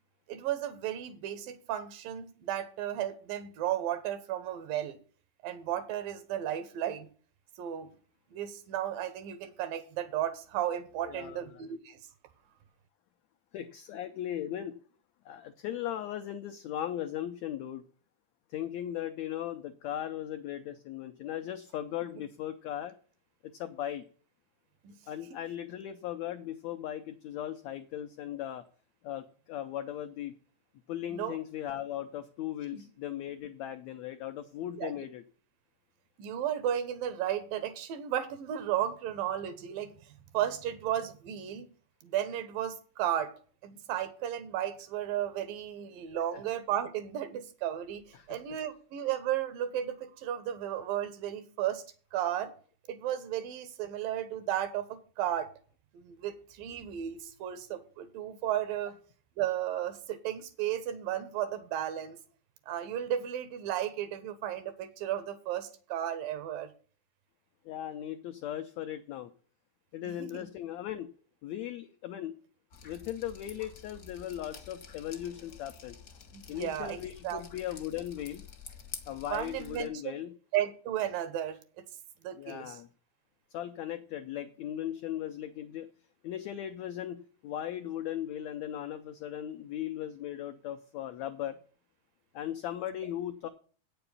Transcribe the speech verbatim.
It was a very basic function that uh, helped them draw water from a well, and water is the lifeline. So this, now I think you can connect the dots how important the Yeah, well is. exactly. I mean, uh, till now I was in this wrong assumption, dude, thinking that you know the car was the greatest invention. I just forgot before car, it's a bike, and I literally forgot before bike it was all cycles and uh, uh, uh, whatever the pulling No, things we have out of two wheels. They made it back then, right? Out of wood, they exactly. made it. You are going in the right direction, but in the wrong chronology. Like, first it was wheel, then it was cart, and cycle and bikes were a very longer part in the discovery. And you, you ever look at the picture of the wo- world's very first car? It was very similar to that of a cart with three wheels for sup- two for uh, the sitting space and one for the balance. Uh, you'll definitely like it if you find a picture of the first car ever. Yeah, I need to search for it now. It is interesting. I mean, wheel. I mean, within the wheel itself, there were lots of evolutions happen. Yeah, Initial wheel could be a exactly. wooden wheel, a One wide wooden invention wheel. led to another. It's the Yeah, case. it's all connected. Like invention was like it, initially it was an wide wooden wheel, and then all of a sudden wheel was made out of uh, rubber, and somebody who thought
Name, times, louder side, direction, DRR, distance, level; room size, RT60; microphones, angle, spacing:
voice 1, 0.3-5.0 5.4-7.1 7.6-7.9 8.3-12.0 24.8-24.9 31.1-31.4 32.7-32.8 34.8-34.9 36.2-39.9 40.3-41.7 42.0-43.3 43.6-48.0 48.3-51.8 52.1-52.5 52.9-55.5 55.9-58.9 59.4-62.2 62.7-66.7 70.0-70.5 76.3-77.0 77.2-77.4 79.3-80.2 80.5-81.8 82.2-82.8, right 11 dB, 85° right, 12 dB, 2.8 m, -34 dB
voice 2, 11.0-11.7 13.5-14.8 15.2-17.8 18.5-22.9 23.5-24.0 25.1-28.6 29.0-30.3 30.9-35.2 46.1-46.4 48.1-48.4 67.6-69.3 69.9-71.1 71.4-72.3 72.8-76.0 76.5-78.4 79.1-80.3 82.3-82.9 83.5-85.9 86.2-91.6 92.3-93.5, left 11 dB, 85° left, 8 dB, 1.5 m, -38 dB
Drip, 72.7-79.9, left 6 dB, 55° left, 1.0 m, -49 dB
8.8 x 6.9 x 6.9 m, 0.42 s
omnidirectional pair, 3.9 m